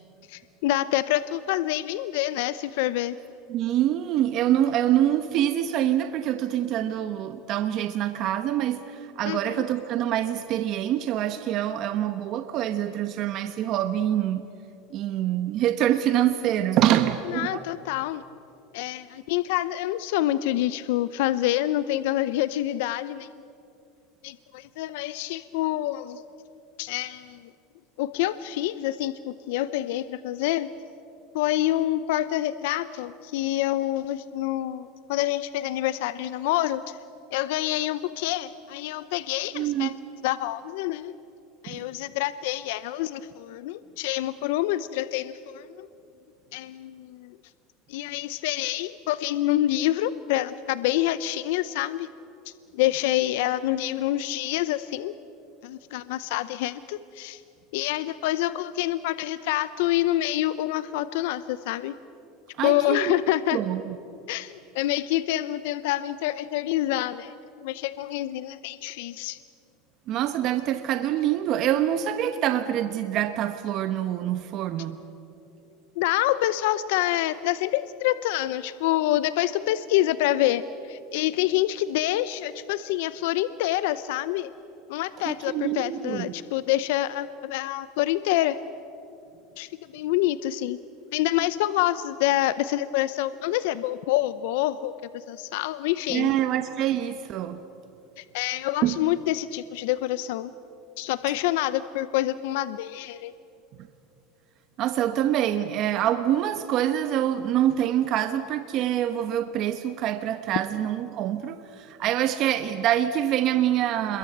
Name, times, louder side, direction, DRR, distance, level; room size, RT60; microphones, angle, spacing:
voice 1, 0.3-3.2 9.3-9.6 17.3-18.2 18.7-23.3 24.2-26.2 26.8-27.4 28.0-30.7 31.3-37.0 37.3-39.9 40.2-41.1 41.6-45.9 46.5-47.4 47.9-52.1 52.7-55.1 55.6-57.4 57.7-61.9 62.6-63.6 64.3-67.3 67.6-69.4 76.0-84.5 84.9-88.6 89.6-90.8 91.1-96.3 98.2-100.5 101.0-103.3, left 14 dB, 75° left, 14 dB, 0.7 m, -27 dB
voice 2, 3.5-14.4 14.9-17.7 39.5-39.9 41.7-41.8 62.6-64.0 70.1-75.0 85.2-86.3 96.1-97.6 98.8-99.0 104.8-114.2, right 11 dB, 50° right, 9 dB, 1.1 m, -25 dB
29.5 x 22.0 x 8.0 m, 2.7 s
supercardioid pair, 135°, 0 cm